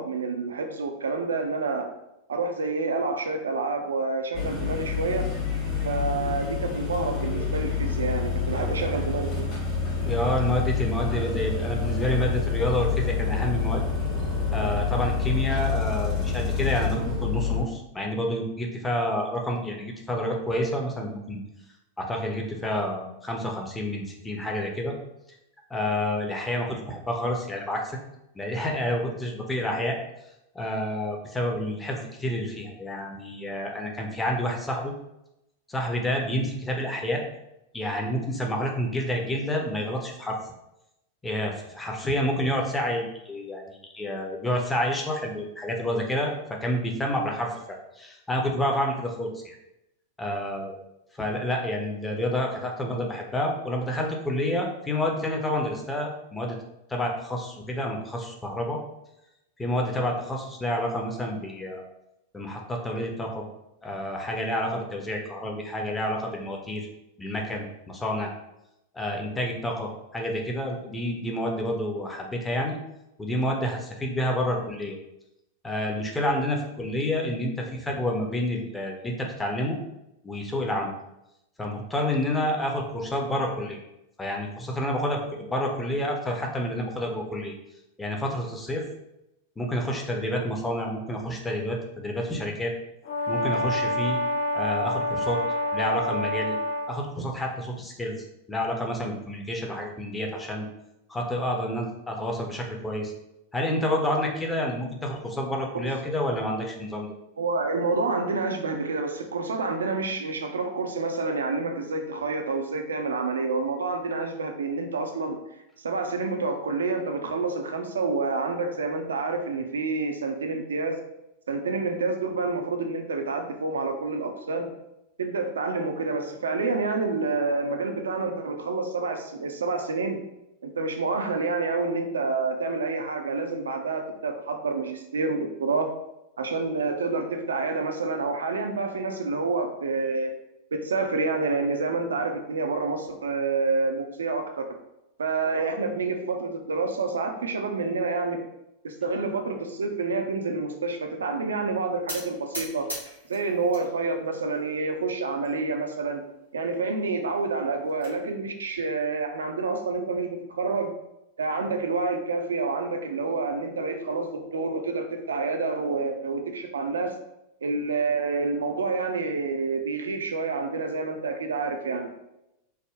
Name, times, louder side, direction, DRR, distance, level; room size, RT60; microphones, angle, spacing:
voice 1, 0.0-1.9 2.3-5.3 5.8-9.5 105.7-105.8 107.4-115.4 115.8-121.0 121.5-124.7 125.2-130.2 130.6-135.9 136.4-140.3 140.7-144.6 145.2-148.4 148.8-152.9 153.3-156.2 156.5-160.9 161.4-167.1 167.6-172.1, right 3 dB, 70° right, 5 dB, 0.4 m, -28 dB
sound 1, 4.3-17.6, left 5 dB, 35° left, 1.2 m, -27 dB
voice 2, 10.0-13.8 14.5-21.4 22.0-25.0 25.7-28.0 28.3-30.0 30.5-34.9 35.7-37.2 37.7-40.4 41.2-49.6 50.2-50.8 51.2-56.6 56.9-58.8 59.6-61.8 62.3-63.5 63.8-66.9 67.2-68.3 68.9-72.8 73.2-75.0 75.6-79.8 80.2-80.9 81.6-83.8 84.2-87.5 88.0-88.9 89.6-92.7 93.3-94.2 94.5-95.4 95.7-96.5 96.9-98.2 98.5-100.7 101.1-103.1 103.5-107.1, equal, 10° left, 0 dB, 0.6 m, -29 dB
Brass instrument, 93.0-96.9, left 1 dB, 55° left, 0.6 m, -27 dB
sound 2, 152.1-153.9 154.2-154.9 155.4-155.5 155.8-155.9 156.3-156.4 157.5-158.1, equal, 85° left, 1.1 m, -39 dB
3.4 x 2.1 x 3.3 m, 0.87 s
figure-of-eight pair, 90°, 0 cm